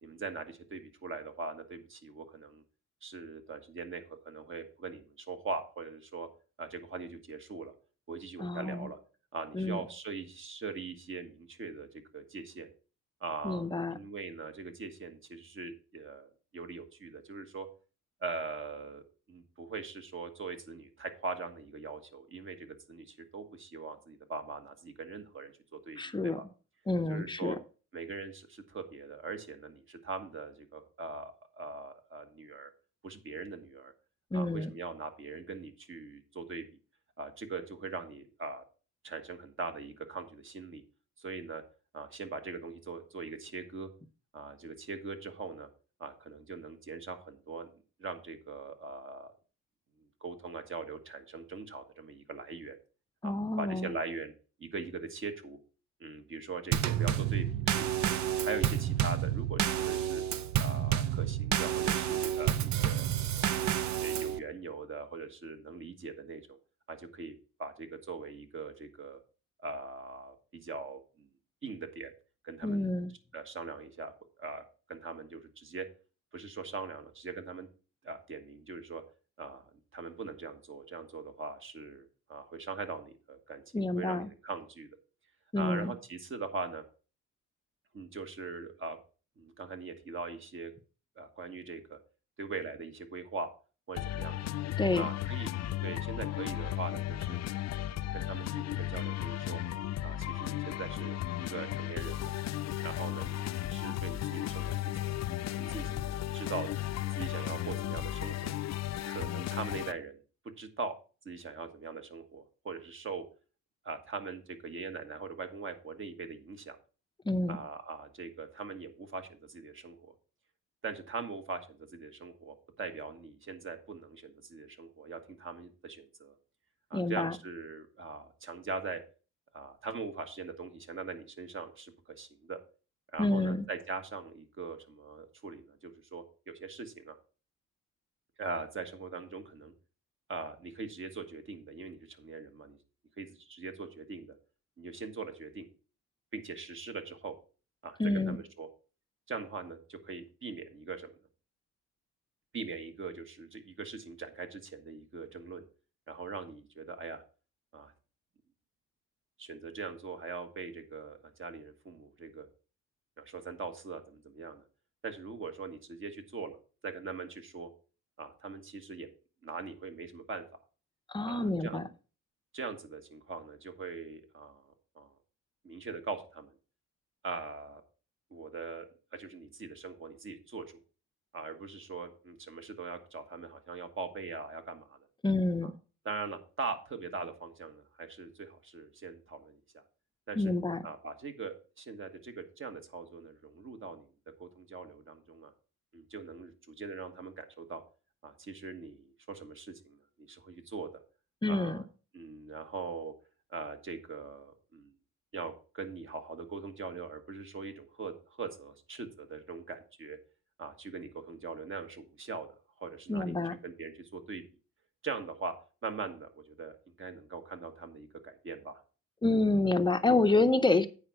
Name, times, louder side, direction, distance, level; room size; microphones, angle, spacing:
voice 1, 0.0-2.6 3.0-6.3 6.6-7.7 8.1-9.0 9.3-12.7 13.2-17.7 18.2-19.0 19.3-26.4 27.1-27.6 27.9-32.7 33.0-33.9 34.3-36.7 37.2-38.6 39.0-40.8 41.2-41.6 41.9-43.9 44.3-45.7 46.0-47.7 48.0-49.3 50.2-52.8 53.2-54.3 54.6-55.6 56.0-58.2 58.4-60.2 60.6-63.4 64.0-66.6 66.9-69.2 69.6-71.3 71.6-72.1 72.4-72.9 73.3-75.9 76.3-77.7 78.0-79.0 79.4-79.6 79.9-84.9 85.5-86.8 87.9-89.0 89.4-90.7 91.2-92.0 92.4-93.5 93.9-94.5 94.9-95.5 95.8-97.4 97.9-99.6 100.0-102.3 102.8-105.1 105.6-106.7 107.1-108.6 109.0-110.2 110.6-110.9 111.2-113.3 113.8-116.8 117.5-120.1 120.8-126.4 126.9-129.0 129.5-132.6 133.1-137.2 138.4-139.7 140.3-142.8 143.2-144.3 144.8-145.7 146.3-147.3 147.8-148.7 149.3-151.1 152.5-155.6 156.1-157.2 157.7-157.9 159.4-162.5 163.2-164.6 165.0-166.6 166.8-167.7 168.2-169.1 169.4-170.4 171.2-171.8 172.5-174.7 174.9-175.1 175.6-176.5 177.2-177.8 178.3-178.9 179.1-180.8 181.3-185.0 186.0-189.8 190.3-190.5 190.8-194.1 194.4-195.5 195.9-197.8 198.2-200.9 201.5-201.9 202.1-203.1 203.5-204.9 205.3-210.2 210.6-212.5 212.8-213.3 213.6-214.4 215.0-215.5 215.8-218.8, right 4 dB, 40° right, 1.4 m, -41 dB
voice 2, 8.4-8.9 9.5-9.8 13.4-14.0 26.0-26.4 26.9-27.6 34.3-34.7 53.2-53.9 72.6-73.1 83.7-84.3 85.5-85.9 94.8-95.1 117.3-117.6 126.9-127.4 133.2-133.7 148.0-148.4 171.1-171.8 185.2-185.7 190.4-190.8 201.4-201.8 213.1-213.5 219.2-220.9, left 2 dB, 15° left, 0.6 m, -28 dB
Drum kit / Snare drum / Bass drum, 56.7-64.4, right 10 dB, 65° right, 0.7 m, -30 dB
sound 1, 93.9-109.9, left 14 dB, 60° left, 0.5 m, -35 dB
8.7 x 4.8 x 5.5 m
cardioid pair, 90°, 30 cm